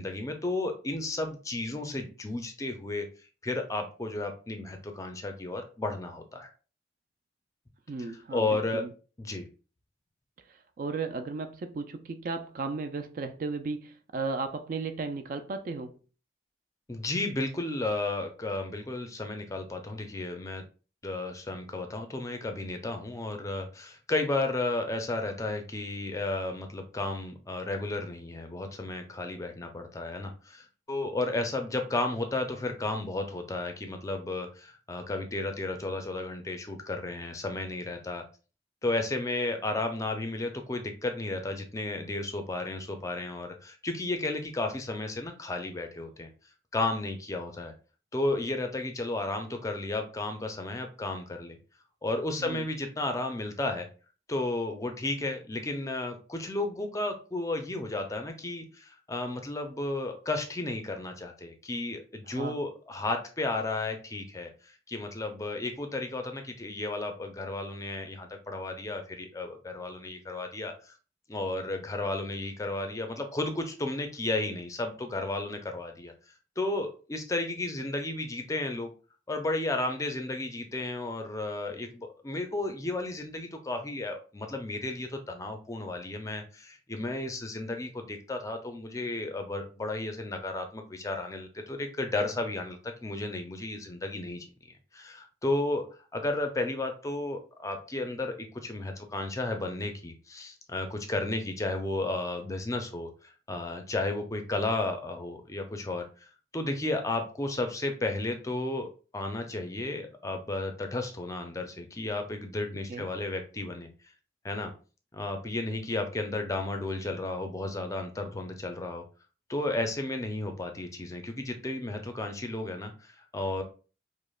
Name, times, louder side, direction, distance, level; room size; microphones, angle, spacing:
voice 1, 0.0-3.1 3.4-6.5 8.1-8.8 9.2-9.5 16.9-20.6 21.0-38.2 38.8-46.3 46.7-47.7 48.1-51.6 52.0-53.9 54.3-70.9 71.3-76.1 76.6-78.9 79.3-95.9 96.1-108.9 109.1-113.9 114.4-114.7 115.1-119.0 119.5-123.6, left 2 dB, 15° left, 0.4 m, -33 dB
voice 2, 7.9-8.5 8.7-8.9 10.8-16.0 52.4-52.6 62.3-62.6 112.9-113.1, right 4 dB, 45° right, 0.3 m, -35 dB
5.0 x 2.1 x 2.3 m
head